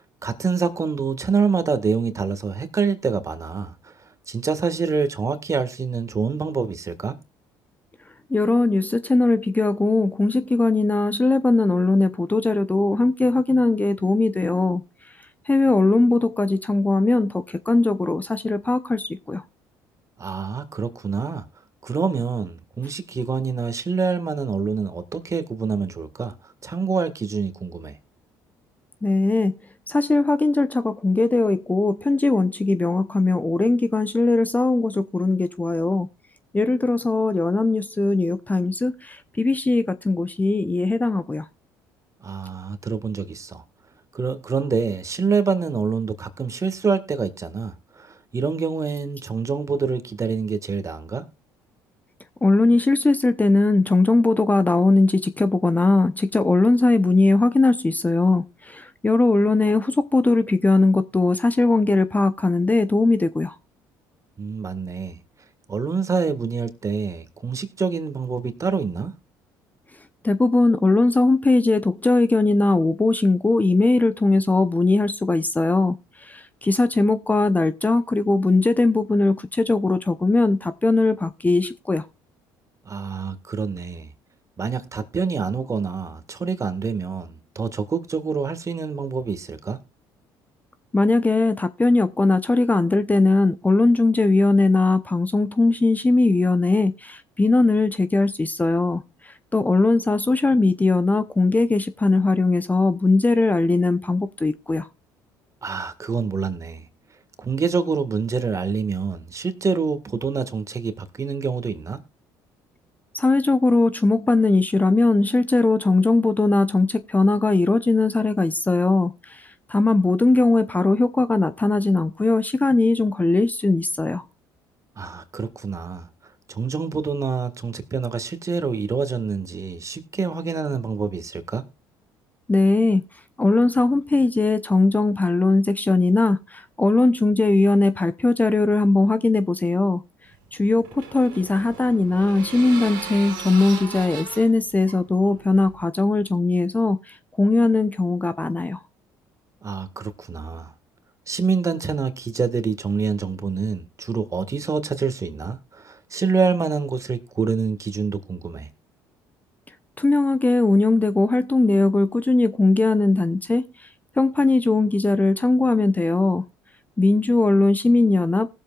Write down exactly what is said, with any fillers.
같은 사건도 채널마다 내용이 달라서 헷갈릴 때가 많아. 진짜 사실을 정확히 알 수 있는 좋은 방법이 있을까? 여러 뉴스 채널을 비교하고 공식 기관이나 신뢰받는 언론의 보도 자료도 함께 확인하는 게 도움이 돼요. 해외 언론 보도까지 참고하면 더 객관적으로 사실을 파악할 수 있고요. 아, 그렇구나. 그러면 공식 기관이나 신뢰할 만한 언론은 어떻게 구분하면 좋을까? 참고할 기준이 궁금해. 네, 사실 확인 절차가 공개되어 있고 편집 원칙이 명확하며 오랜 기간 신뢰를 쌓아온 것을 고르는 게 좋아요. 예를 들어서 연합뉴스, 뉴욕타임스, 비비씨 같은 곳이 이에 해당하고요. 아, 들어본 적 있어. 그러, 그런데 신뢰받는 언론도 가끔 실수할 때가 있잖아. 이런 경우엔 정정 보도를 기다리는 게 제일 나은가? 언론이 실수했을 때는 정정 보도가 나오는지 지켜보거나 직접 언론사에 문의해 확인할 수 있어요. 여러 언론의 후속 보도를 비교하는 것도 사실관계를 파악하는 데 도움이 되고요. 음, 맞네. 언론사에 문의할 때 공식적인 방법이 따로 있나? 대부분 언론사 홈페이지에 독자 의견이나 오보 신고, 이메일을 통해서 문의할 수가 있어요. 기사 제목과 날짜, 그리고 문제된 부분을 구체적으로 적으면 답변을 받기 쉽고요. 아, 그렇네. 만약 답변이 안 오거나 처리가 안 되면 더 적극적으로 할 수 있는 방법이 있을까? 만약에 답변이 없거나 처리가 안 될 때는 언론중재위원회나 방송통신심의위원회에 민원을 제기할 수 있어요. 또 언론사 소셜미디어나 공개 게시판을 활용해서 문제를 알리는 방법도 있고요. 아, 그건 몰랐네. 공개적으로 문제를 알리면 실제로 보도나 정책이 바뀌는 경우도 있나? 사회적으로 주목받는 이슈라면 실제로 정정보도나 정책 변화가 이뤄지는 사례가 있어요. 다만 모든 경우에 바로 효과가 나타나진 않고요. 시간이 좀 걸릴 수는 있어요. 아, 그렇구나. 정정 보도나 정책 변화가 실제로 이루어졌는지 쉽게 확인하는 방법이 있을까? 네, 언론사 홈페이지에 정정 반론 섹션이나 언론중재위원회 발표 자료를 한번 확인해 보세요. 주요 포털 기사 하단이나 시민단체 전문 기자의 에스엔에스에서도 변화 과정을 정리해서 공유하는 경우가 많아요. 아, 그렇구나. 시민단체나 기자들이 정리한 정보는 주로 어디서 찾을 수 있나? 신뢰할 만한 곳을 고르는 기준도 궁금해. 투명하게 운영되고 활동 내역을 꾸준히 공개하는 단체, 평판이 좋은 기자를 참고하면 돼요. 민주언론시민연합,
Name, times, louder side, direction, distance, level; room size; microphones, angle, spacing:
voice 1, 0.2-3.9 4.3-7.2 20.2-21.4 21.8-26.3 26.6-28.0 42.2-43.6 44.1-51.2 64.4-65.2 65.7-69.1 82.9-84.1 84.6-89.8 105.6-106.9 107.4-112.0 125.0-126.1 126.5-131.6 149.6-150.7 151.3-158.7, right 5 dB, 30° right, 1.6 m, -26 dB
voice 2, 8.3-14.8 15.5-19.4 29.0-29.6 29.9-36.1 36.5-41.5 52.4-63.6 70.2-82.1 90.9-104.9 113.1-124.2 132.5-133.0 133.4-140.0 140.5-148.8 160.0-163.9 164.2-166.4 167.0-168.5, left 3 dB, 15° left, 0.7 m, -20 dB
sound 1, 140.3-145.8, right 7 dB, 80° right, 2.3 m, -37 dB
20.0 x 7.4 x 2.4 m
hypercardioid pair, 60°, 10 cm